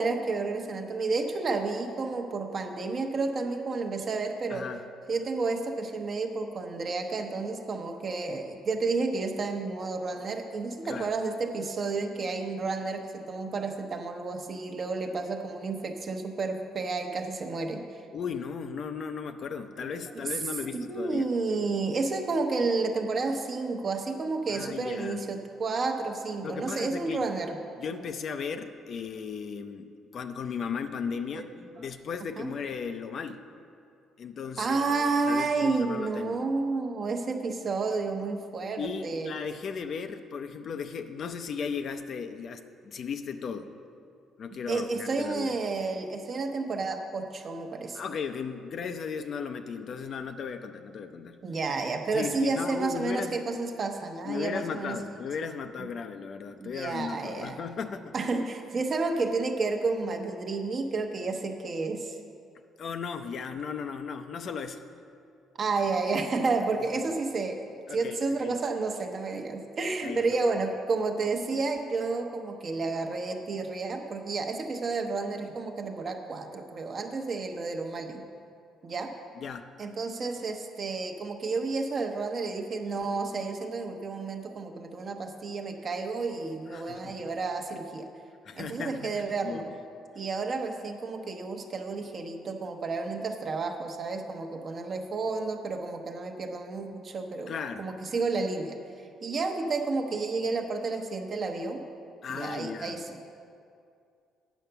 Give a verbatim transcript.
Era que ver Grey's Anatomy. De hecho, la vi como por pandemia, creo también como la empecé a ver, pero Ajá. yo tengo esto que soy medio hipocondríaca, entonces como que ya te dije que yo estaba en modo runner, y no sé si te acuerdas de Claro. este episodio en que hay un runner que se toma un paracetamol o algo así, y luego le pasa como una infección súper fea y casi se muere. Uy, no, no, no, no me acuerdo. Tal vez, tal vez no lo he visto todavía. Sí, eso es como que en la temporada cinco, así como que Ah, súper al inicio, ya. cuatro, Lo cinco, que no pasa sé, es es de un que runner. yo empecé a ver eh, cuan- con mi mamá en pandemia después de que Ajá. muere Lomal. Entonces, tal vez por Ay, eso no lo tengo. no, ese episodio muy Y la fuerte. dejé de ver, por ejemplo, dejé, no sé si ya llegaste, ya- si viste todo. No quiero Eh, estoy arruinarte en la vida. el, estoy en la temporada ocho, me Ah, ok, parece. ok, gracias a Dios no lo metí, entonces no, no te voy a contar, no te voy a contar. Ya, ya, Sí, pero es sí que ya sé no, más o me menos hubieras, qué cosas pasan, me ¿ah? Ya hubieras más o menos sé qué matado, me pasa. hubieras matado grave, la verdad, te hubiera Ya, arruinado todo. ya. Si es algo que tiene que ver con McDreamy, creo que ya sé qué es. Oh, no, ya, no, no, no, no, no solo eso. Ah, ya, ya, porque eso sí sé. Si Ok, es ok, otra cosa, no sé, no me digas. Pero ya listo. bueno, como te decía, yo como que le agarré tirria, porque ya, ese episodio del Runner es como que temporada cuatro creo, antes de lo de O'Malley, ¿ya? Ya, Entonces, este, como que yo vi eso del Runner y dije, no, o sea, yo siento que en cualquier momento como que me tomo una pastilla, me caigo y me van a llevar a cirugía. Entonces dejé de verlo. Y ahora recién como que yo busqué algo ligerito como para ver mientras trabajo, ¿sabes? Como que ponerle fondo, pero como que no me pierdo mucho, pero claro. como que sigo la línea. Y ya ahorita como que ya llegué a la parte del accidente del avión, ya Ah, ahí, ahí ya. sí.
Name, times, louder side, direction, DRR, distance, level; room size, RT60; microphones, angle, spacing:
voice 1, 0.0-4.7 5.1-17.9 19.8-20.2 20.7-27.6 31.3-31.4 32.4-32.5 34.6-39.3 44.5-48.0 51.4-55.0 55.8-55.9 56.6-57.6 58.1-62.2 65.6-78.2 78.8-79.1 79.8-88.1 88.6-89.7 90.2-98.8 99.2-101.8 102.3-103.2, right 3 dB, 40° right, 4 dB, 0.8 m, -31 dB
voice 2, 4.5-4.8 10.8-11.1 18.1-21.3 24.5-25.2 26.4-27.3 27.8-31.5 31.8-33.4 34.2-36.4 38.8-43.7 44.4-45.6 47.9-51.4 52.1-53.4 54.2-58.1 62.8-64.8 66.7-66.8 67.1-67.2 67.9-68.6 70.0-70.4 79.4-79.7 86.7-87.2 88.4-89.7 97.5-97.9 102.2-103.0, left 6 dB, 50° left, 8 dB, 0.5 m, -36 dB
9.1 x 5.7 x 6.7 m, 2.4 s
cardioid pair, 110°, 0 cm